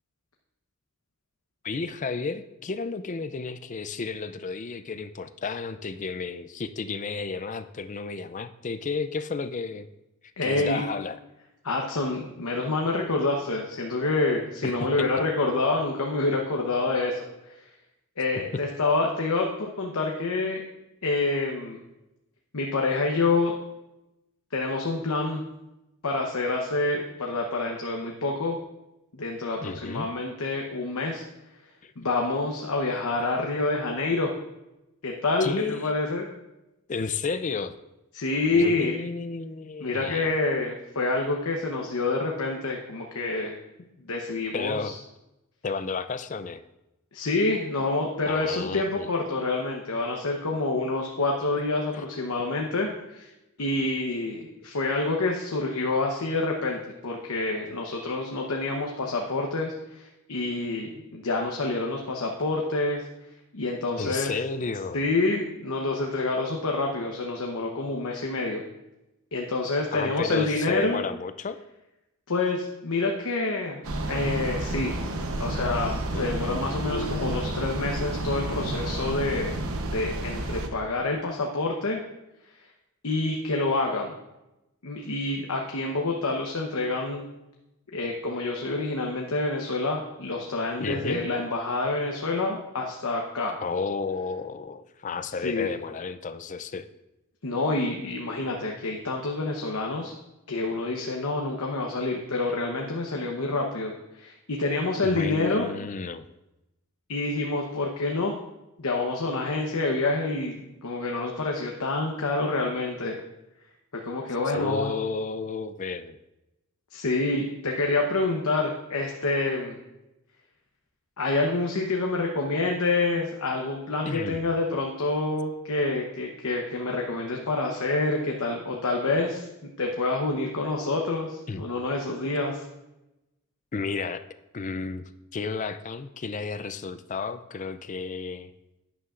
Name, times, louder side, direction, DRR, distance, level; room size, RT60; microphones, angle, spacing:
voice 1, 1.6-9.9 10.4-11.2 14.6-14.8 29.6-30.1 31.8-31.9 32.9-33.3 35.4-35.8 36.9-37.8 38.5-40.3 44.5-44.9 45.6-46.6 48.2-49.1 51.5-51.6 51.9-52.0 64.0-65.0 69.9-71.6 76.1-77.0 90.8-91.2 93.6-96.8 105.0-106.3 114.5-116.2 124.1-124.5 131.5-131.6 133.7-134.2 134.5-135.0 135.3-138.5, left 4 dB, 35° left, 11 dB, 0.4 m, -32 dB
voice 2, 10.4-10.8 11.6-17.7 18.2-20.6 21.0-21.8 22.5-23.5 24.5-25.4 26.0-28.6 29.1-31.2 32.0-34.3 35.0-36.3 38.1-39.0 39.8-43.6 44.1-44.9 47.1-53.3 53.6-63.1 63.5-64.3 64.9-68.6 69.3-71.0 72.3-73.8 74.1-75.0 75.4-79.6 79.9-82.0 83.0-84.2 84.8-87.3 87.9-93.6 95.4-95.7 97.4-100.1 100.5-105.7 107.1-108.3 108.8-113.2 113.9-114.9 116.9-119.8 121.2-132.6, left 3 dB, 80° left, 0 dB, 1.0 m, -27 dB
sound 1, 73.8-80.7, right 1 dB, 70° right, 0.9 m, -31 dB
Marimba xylophone, 76.8-78.6, left 2 dB, 15° right, 3.3 m, -41 dB
11.0 x 9.5 x 2.5 m, 0.95 s
head